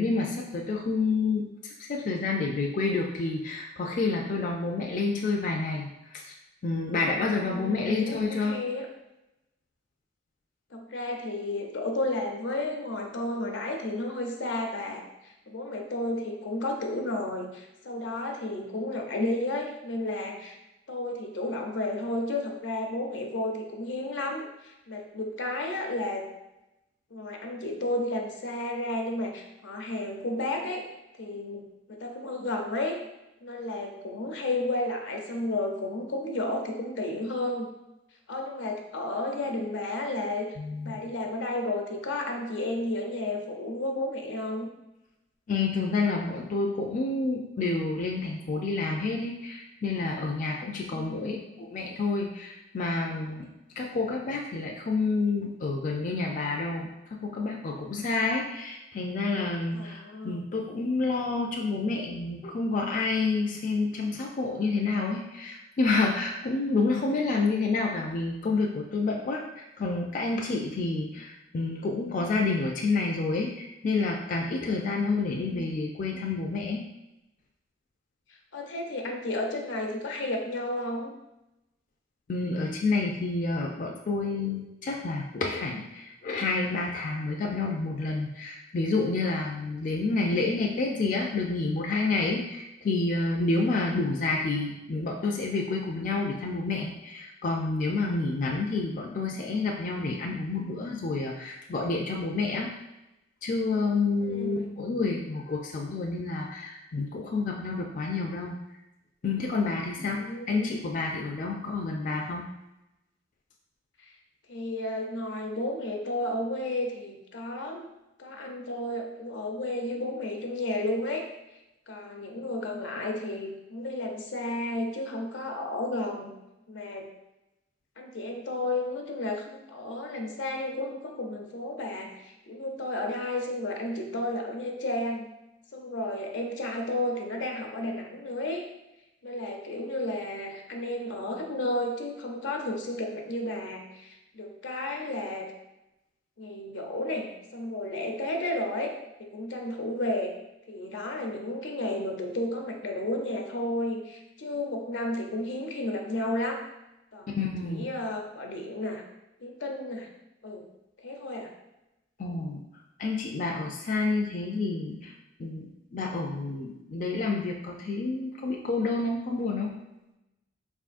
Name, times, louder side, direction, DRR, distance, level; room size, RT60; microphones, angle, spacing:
voice 1, 0.0-6.3 6.6-8.6 40.6-41.0 45.5-53.5 53.8-76.8 82.3-102.7 103.4-108.6 109.2-112.5 157.3-157.9 162.2-162.6 163.0-165.1 165.4-169.7, left 3 dB, 45° left, 0 dB, 0.4 m, -29 dB
voice 2, 7.5-8.9 10.7-20.6 20.9-26.2 27.1-30.8 31.2-33.0 33.4-37.6 38.3-40.6 40.8-44.7 50.9-51.7 59.7-60.4 75.3-75.7 78.5-81.1 104.2-104.7 110.1-110.9 114.0-114.1 114.5-117.9 118.2-121.2 121.9-126.3 126.7-127.1 128.0-135.3 135.7-138.7 139.2-145.5 146.4-148.9 149.2-150.3 150.7-156.6 157.1-157.3 157.6-159.0 159.4-160.1 160.4-160.7 161.0-161.5, left 1 dB, 85° left, 2 dB, 0.7 m, -32 dB
4.6 x 3.5 x 2.5 m, 0.93 s
head